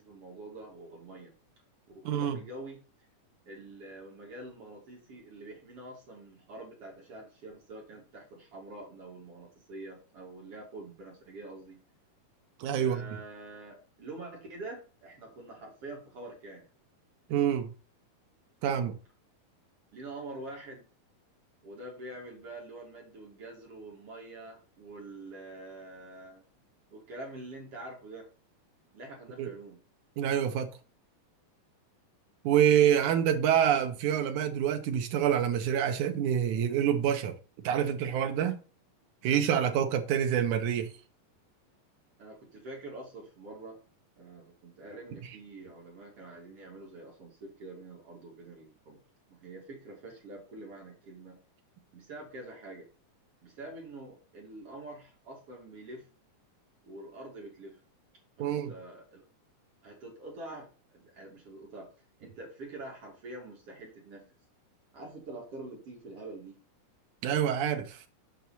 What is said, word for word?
في الموضوع ده هو الميه وكلهم الجوي والمجال المغناطيسي اللي بيحمينا اصلا من الحرارة بتاعت اشعة الشمس، سواء كانت تحت الحمراء او المغناطيسية او اللي هي قطب بنفسجية قصدي. ايوه. آه لوما كده احنا كنا حرفيا في خبر كامل. امم فاهم. لينا قمر واحد وده بيعمل بقى اللي هو المد والجزر والميه وال والكلام اللي انت عارفه ده اللي احنا خدناه في العلوم. ايوه فاكر. وعندك بقى في علماء دلوقتي بيشتغلوا على مشاريع عشان ينقلوا البشر، انت عارف انت الحوار ده؟ يعيشوا على كوكب تاني زي المريخ. انا كنت فاكر اصلا في مره انا كنت قاري ان في علماء كانوا عايزين يعملوا زي اسانسير كده بين الارض وبين القمر. هي فكره فاشله بكل معنى الكلمه بسبب كذا حاجه. بسبب انه القمر اصلا بيلف والارض بتلف، هتتقطع مش هتتقطع، انت فكره حرفيا مستحيل تتنفذ. عارف انت الافكار اللي بتيجي في الهبل دي؟ ايوه عارف.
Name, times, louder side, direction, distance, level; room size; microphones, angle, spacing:
voice 1, 0.0-1.3 1.9-2.8 3.5-11.8 12.7-16.6 19.9-20.8 21.6-26.4 26.9-28.3 28.9-29.8 42.2-43.8 44.2-49.0 49.3-51.4 51.9-52.9 53.4-56.0 56.8-57.8 58.4-59.2 59.8-61.9 62.2-64.3 64.9-66.6, right 2 dB, 45° right, 3.4 m, -46 dB
voice 2, 2.1-2.4 12.6-13.1 17.3-17.7 18.6-18.9 29.4-29.5 30.2-30.7 32.4-37.4 37.6-38.6 39.2-40.9 58.4-58.7 67.2-68.0, right 9 dB, 70° right, 2.4 m, -26 dB
7.7 x 5.4 x 4.2 m
omnidirectional pair, 3.9 m